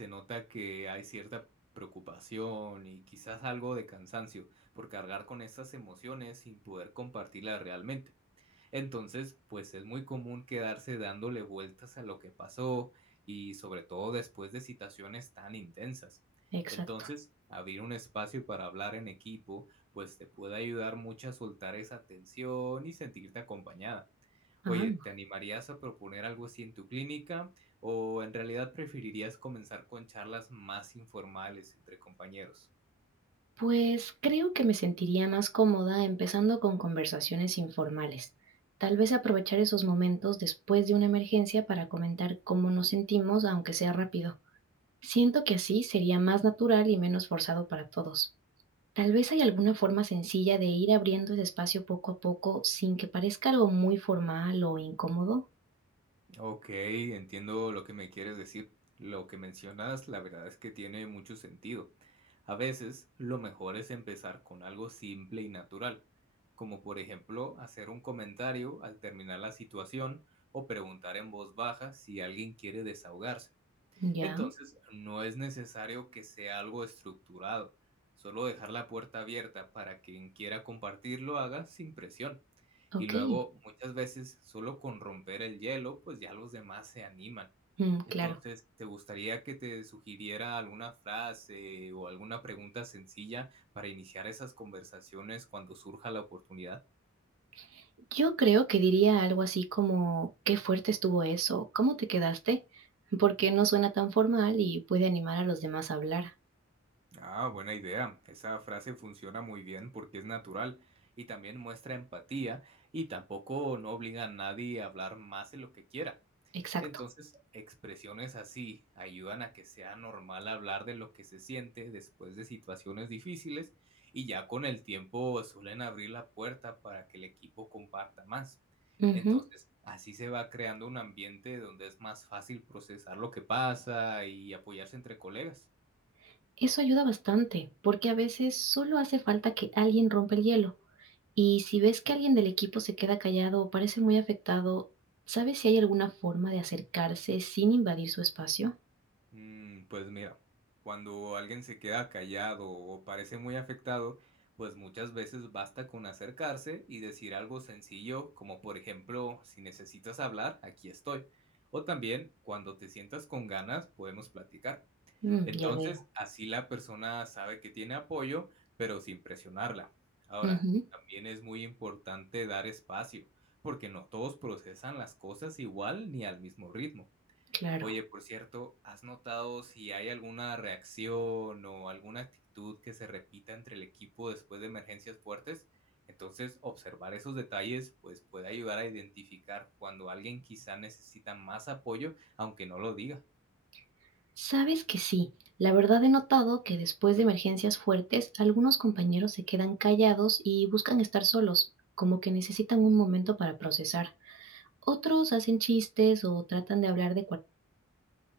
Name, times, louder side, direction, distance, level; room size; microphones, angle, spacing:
voice 1, 0.0-1.4 1.8-8.1 8.4-16.1 16.7-19.7 19.9-24.0 24.7-32.7 56.3-58.7 59.0-66.0 66.6-70.2 70.5-73.5 73.9-77.7 78.2-82.4 83.0-87.5 88.2-96.8 107.1-110.9 111.2-116.2 116.6-127.3 127.6-128.5 129.1-129.4 129.9-135.6 149.3-150.3 150.8-154.3 154.6-161.2 161.7-164.8 165.5-168.5 168.8-169.9 170.3-170.6 170.9-173.2 173.6-177.0 177.8-182.3 182.5-185.6 186.2-193.2, right 3 dB, 30° right, 0.3 m, -41 dB
voice 2, 16.5-17.1 24.6-25.0 33.6-38.3 38.8-44.3 45.0-48.3 49.0-55.4 74.0-74.5 82.9-83.4 87.8-88.4 97.6-97.7 98.1-102.6 103.1-106.3 116.6-116.8 129.0-129.4 136.6-140.7 141.4-144.8 145.3-148.8 165.2-165.9 170.4-170.8 177.5-177.9 194.4-195.3 195.6-201.7 202.0-207.4, right 5 dB, 80° right, 0.5 m, -28 dB
2.5 x 2.0 x 2.5 m
head